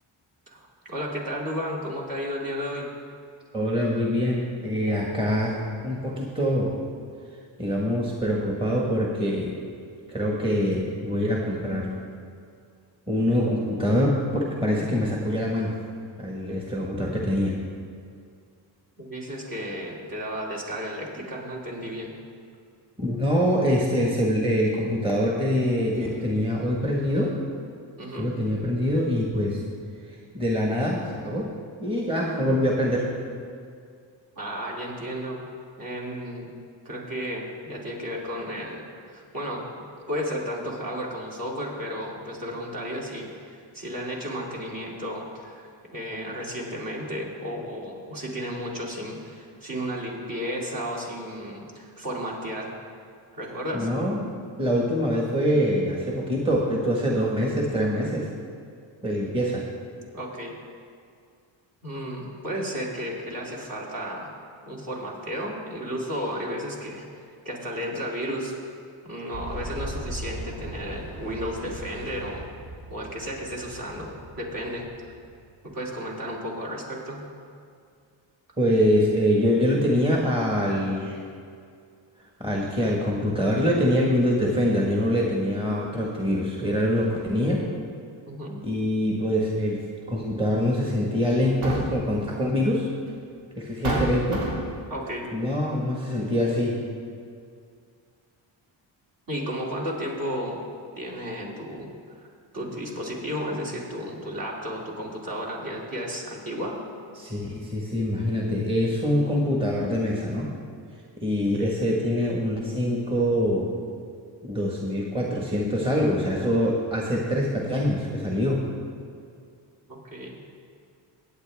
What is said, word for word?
Hola, ¿qué tal, Dubán? ¿Cómo te ha ido el día de hoy? Hola, muy bien. Eh, acá un poquito, digamos, preocupado porque creo que voy a ir a comprar un nuevo computador porque parece que me sacó ya la mano el, este computador que tenía. Dices que te daba descarga eléctrica, no entendí bien. No, este es el, el computador, eh, yo lo tenía hoy prendido, hoy lo Ujú. tenía prendido y pues de la nada se apagó y ya no volví a prender. Ah, ya entiendo. Em, creo que ya tiene que ver con el, bueno, puede ser tanto hardware como software, pero pues te preguntaría si, si le han hecho mantenimiento eh, recientemente o, o si tiene mucho sin, sin una limpieza o sin formatear. ¿Recuerdas? No, la última vez fue hace poquito, entonces dos meses, tres meses de limpieza. Ok. Mm, puede ser que, que le hace falta un formateo, incluso hay veces que, que hasta le entra virus. No, a veces no es suficiente tener Windows Defender o, o el que sea que estés usando, depende. ¿Me puedes comentar un poco al respecto? Pues eh, yo, yo lo tenía al, al, que al computador, yo le tenía el Windows Defender, yo no le tenía otro antivirus, era lo único que tenía. Ujú. Y pues el computador no se sentía lento, así como cuando está con virus, que se siente lento. Ok. No, no se sentía así. ¿Y como cuánto tiempo tiene tu, tu dispositivo, es decir, tu, tu laptop, tu computadora, ya, ya es antigua? Sí, sí, sí, imagínate, es un computador de mesa, ¿no? Y ese tiene un cinco dos mil cuatrocientos algo, o sea, eso hace tres cuatro años que salió. Ok.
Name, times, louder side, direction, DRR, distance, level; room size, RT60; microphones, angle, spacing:
voice 1, 0.5-2.9 19.0-22.1 28.0-28.3 34.4-35.4 35.8-36.5 36.8-39.6 40.1-52.7 53.3-53.9 60.1-60.5 61.8-64.3 64.7-68.5 69.0-72.4 72.9-74.8 75.7-77.2 88.3-88.6 94.9-95.3 99.3-100.6 101.0-101.9 102.2-102.3 102.5-106.8 111.6-111.7 119.9-120.4, equal, 45° right, -3 dB, 2.9 m, -33 dB
voice 2, 3.5-5.6 5.8-6.8 7.6-9.6 10.1-11.9 13.1-15.8 16.2-17.6 23.0-27.4 28.2-29.6 30.3-31.5 31.8-33.1 53.7-54.3 54.6-58.3 59.0-59.7 78.6-81.2 82.4-87.7 88.6-92.9 93.6-94.5 95.3-96.8 107.2-110.5 111.2-113.7 114.4-118.6, equal, 10° right, -2 dB, 1.5 m, -24 dB
Boom, 69.3-75.9, equal, 60° right, 3.0 m, -39 dB
sound 1, 90.2-90.4 91.4-92.1 93.2-93.3 93.8-94.8, right 1 dB, 90° right, 2.3 m, -28 dB
17.5 x 8.6 x 3.5 m, 2.3 s
cardioid pair, 85°, 47 cm